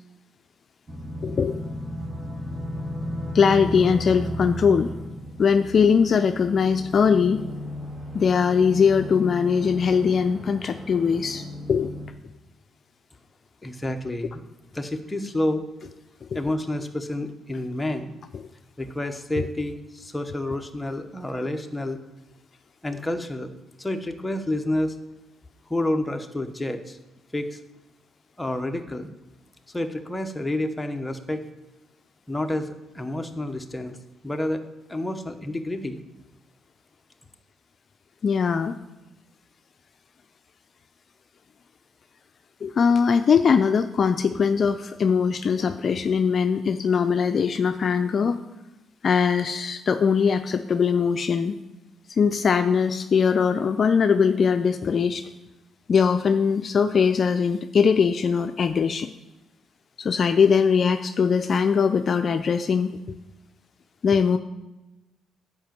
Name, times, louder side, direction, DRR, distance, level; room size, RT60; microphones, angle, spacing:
sound 1, 0.9-12.1, equal, 25° right, 1.8 m, -34 dB
voice 1, 1.2-1.6 3.3-4.9 5.4-7.5 8.1-11.9 16.3-16.4 38.2-38.8 42.6-48.4 49.0-51.5 52.2-55.2 55.9-59.1 60.0-63.2 64.0-64.4, left 6 dB, 50° left, 8 dB, 0.4 m, -21 dB
voice 2, 13.6-14.4 14.7-15.7 16.3-18.1 18.8-22.0 22.8-23.5 23.8-25.0 25.7-27.0 27.3-27.6 28.4-29.1 29.7-31.4 32.3-34.0 34.2-34.6 34.9-36.0, left 1 dB, 10° left, 5 dB, 1.0 m, -29 dB
10.0 x 5.1 x 7.6 m, 1.0 s
cardioid pair, 90°, 0 cm